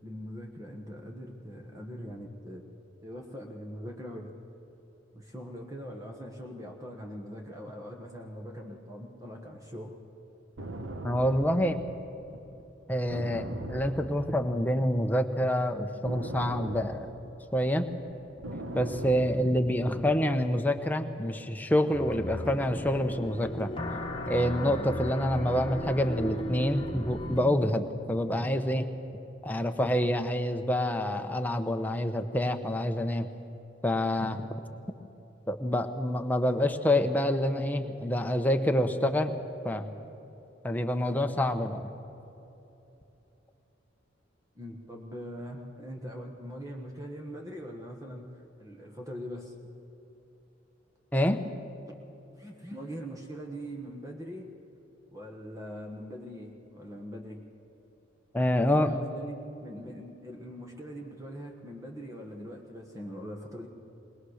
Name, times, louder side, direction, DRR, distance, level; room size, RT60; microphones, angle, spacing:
voice 1, 0.0-2.6 3.0-4.3 5.1-9.9 44.5-49.5 51.9-52.0 52.4-54.5 55.1-57.4 58.5-63.7, equal, 15° right, 1 dB, 1.3 m, -42 dB
sound 1, 10.6-14.9 15.2-20.2, right 1 dB, 90° right, 1.4 m, -40 dB
voice 2, 11.0-11.8 12.9-17.1 17.5-17.9 18.7-23.7 24.3-28.9 29.4-33.3 33.8-34.5 35.5-39.3 39.6-39.8 40.6-41.9 51.1-51.4 58.3-58.9, left 1 dB, 10° left, 6 dB, 0.9 m, -27 dB
sound 2, 21.9-27.4, left 1 dB, 25° left, 1.4 m, -36 dB
21.0 x 20.5 x 6.5 m, 3.0 s
head